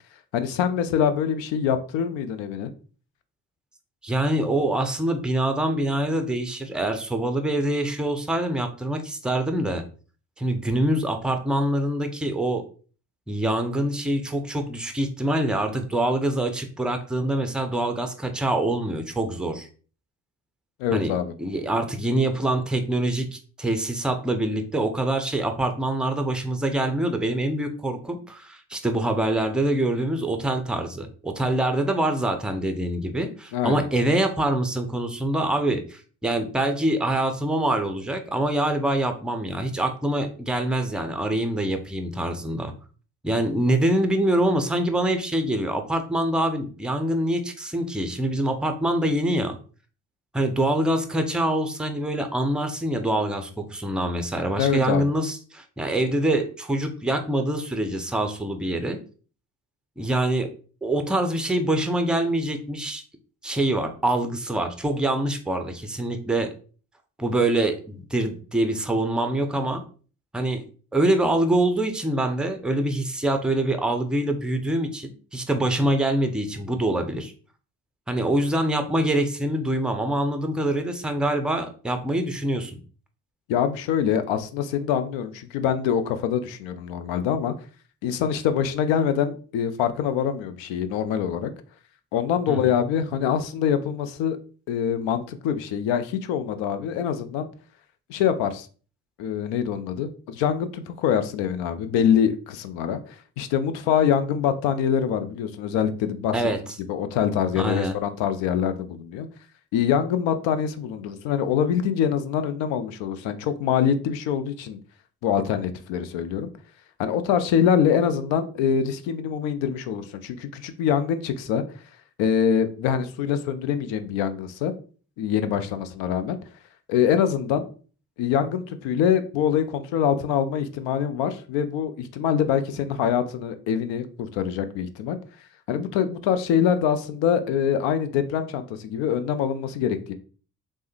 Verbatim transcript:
Hani sen mesela böyle bir şey yaptırır mıydın evine? Yani o aslında binadan binaya da değişir. Eğer sobalı bir evde yaşıyor olsaydım yaptırmak isterdim de. Şimdi günümüz apartmanlarındaki o yangın şeyi çok çok düşük ihtimalle artık doğalgazı açık bıraktığında mesela doğalgaz kaçağı olmuyor. Çok zor. Evet Hani abi. e, artık yeni yapılan teknolojik tesisatla birlikte o kadar şey apartmanlarda başımıza gelmiyor da benim en büyük korkum işte bu haberlerde de gördüğümüz otel tarzı. Otellerde de var zaten dediğin gibi. Ama Aynen. eve yapar mısın konusunda abi yani belki hayatıma mal olacak ama galiba yapmam ya. Hiç aklıma gelmez yani arayayım da yapayım tarzında. Yani nedenini bilmiyorum ama sanki bana hep şey geliyor. Apartmanda abi yangın niye çıksın ki? Şimdi bizim apartman da yeni ya. Hani doğalgaz kaçağı olsa hani böyle anlarsın ya doğalgaz kokusundan vesaire. Başka Evet abi. yangın nasıl? Yani evde de çocuk yakmadığı sürece sağ solu bir yere. Yani o tarz bir şey başıma gelmeyecekmiş şeyi var, algısı var. Çok yanlış bu arada. Kesinlikle bu böyledir diye bir savunmam yok ama hani öyle bir algı olduğu için ben de öyle bir hissiyat, öyle bir algıyla büyüdüğüm için hiç de başıma gelmediği için bu da olabilir. Hani o yüzden yapma gereksinimi duymam ama anladığım kadarıyla sen galiba yapmayı düşünüyorsun. Ya abi şöyle aslında seni de anlıyorum. Çünkü ben de o kafada düşünüyorum normalde ama insan işte başına gelmeden e, farkına varamıyor bir şeyi normal olarak. Ondan Hı dolayı hı. abi hani aslında yapılması e, mantıklı bir şey. Ya hiç olmadı abi en azından şey yaparsın. E, neydi onun adı? Yangın tüpü koyarsın evine abi belli kısımlara. İşte mutfağa yangın battaniyeleri var biliyorsun. Özellikle de bahsettiğim Evet. gibi otel tarzı ya da Aynen. restoran tarzı yerlerde bulunuyor. E, yangın battaniyesi bulundurursun. Hani olabildiğince en azından önlem almış olursun. Yani çok maliyetli bir şey olduğu için bu alternatifleri söylüyorum. Hani o tarz şeylerle en azından e, riski minimuma indirmiş olursun. Çünkü küçük bir yangın çıksa e, ve hani suyla söndüremeyeceğin bir yangınsa e, yeni başlamasına rağmen e, en azından e, yangın tüpüyle bu olayı kontrol altına alma ihtimalin var ve bu ihtimal de belki senin hayatını, evini kurtaracak bir ihtimal. Hani bu, tar- bu tarz şeyler de aslında e, aynı deprem çantası gibi önlem alınması gerektiğini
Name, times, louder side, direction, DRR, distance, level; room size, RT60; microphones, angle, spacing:
voice 1, 0.3-2.7 20.8-21.3 33.5-33.9 54.6-55.1 83.5-87.5 88.0-91.5 92.1-94.4 94.7-97.5 98.1-98.7 99.2-106.3 106.8-109.3 109.7-114.8 115.2-116.5 117.0-121.6 122.2-124.7 125.2-126.4 126.9-127.6 128.2-135.2 135.7-140.1, left 8 dB, 70° left, 10 dB, 0.5 m, -24 dB
voice 2, 4.0-9.8 10.4-12.6 13.3-19.7 20.9-21.1 21.4-42.7 43.2-49.6 50.3-59.0 60.0-60.5 60.8-63.0 63.4-66.5 67.2-69.8 70.3-70.6 70.9-77.3 78.1-82.8 92.5-92.8 106.3-106.6 107.6-107.9, right 1 dB, ahead, 6 dB, 0.4 m, -25 dB
3.2 x 2.1 x 3.0 m, 0.39 s
hypercardioid pair, 50°, 47 cm